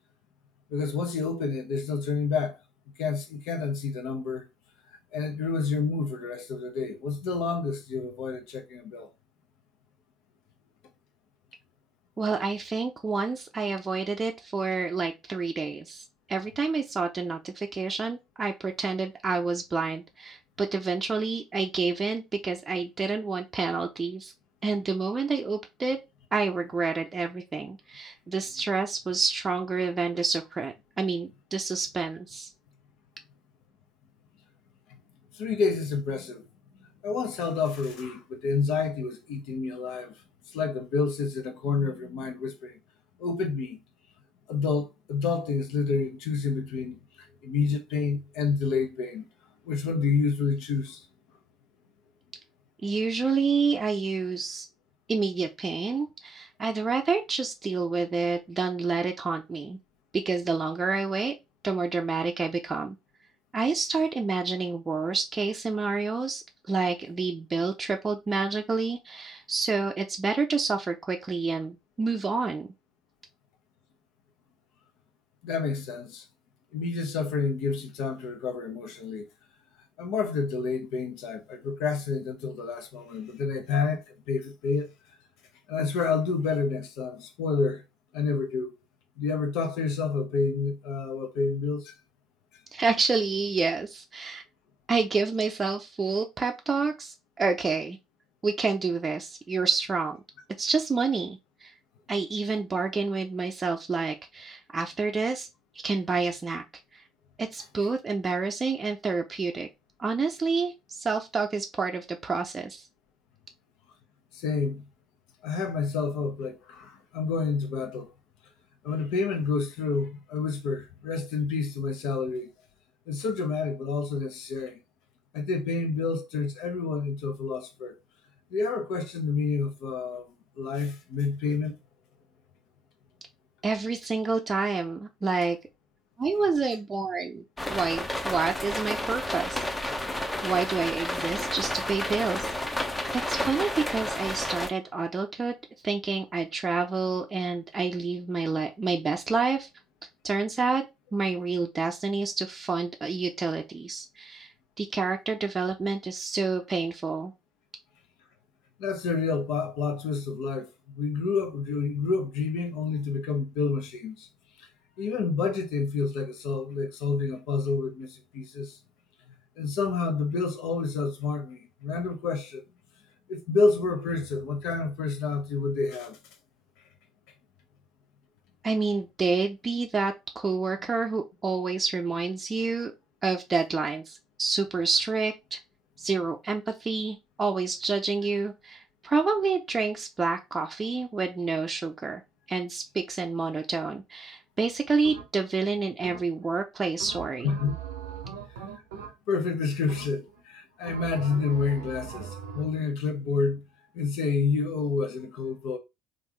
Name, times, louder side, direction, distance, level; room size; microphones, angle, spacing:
voice 1, 0.7-2.6 3.0-4.5 5.1-9.1 34.9-35.0 35.3-36.5 36.8-40.2 40.5-42.8 43.2-43.8 44.5-49.2 49.6-51.1 75.4-76.2 76.7-79.2 80.0-84.9 85.7-87.8 88.1-88.7 89.2-91.9 114.3-114.8 115.4-118.1 118.8-122.5 123.1-124.8 125.3-128.0 128.5-130.3 130.6-131.8 158.8-164.3 164.6-164.7 165.0-168.8 169.6-172.6 173.3-176.2 197.4-197.7 198.6-198.7 199.3-203.6 203.9-205.8, left 4 dB, 60° left, 0.7 m, -29 dB
voice 2, 12.2-24.3 24.6-26.0 26.3-32.5 52.8-54.7 55.1-59.8 60.1-61.3 61.6-63.0 63.5-72.7 92.7-94.4 94.9-98.0 98.4-100.2 100.6-101.7 102.1-105.5 105.8-106.6 106.9-107.0 107.4-109.7 110.0-112.9 133.6-135.6 136.2-137.4 137.7-140.0 140.4-142.5 143.1-145.5 145.8-149.7 150.2-150.9 151.1-157.3 178.6-182.9 183.2-185.6 186.0-192.2 192.5-197.6, right 4 dB, 25° right, 0.5 m, -28 dB
sound 1, 137.6-144.7, left 1 dB, 15° left, 0.6 m, -31 dB
sound 2, 195.0-195.6 196.0-196.6 197.0-199.5 199.9-200.4 200.9-202.8, right 7 dB, 75° right, 0.6 m, -40 dB
3.5 x 2.5 x 3.2 m
figure-of-eight pair, 55°, 0 cm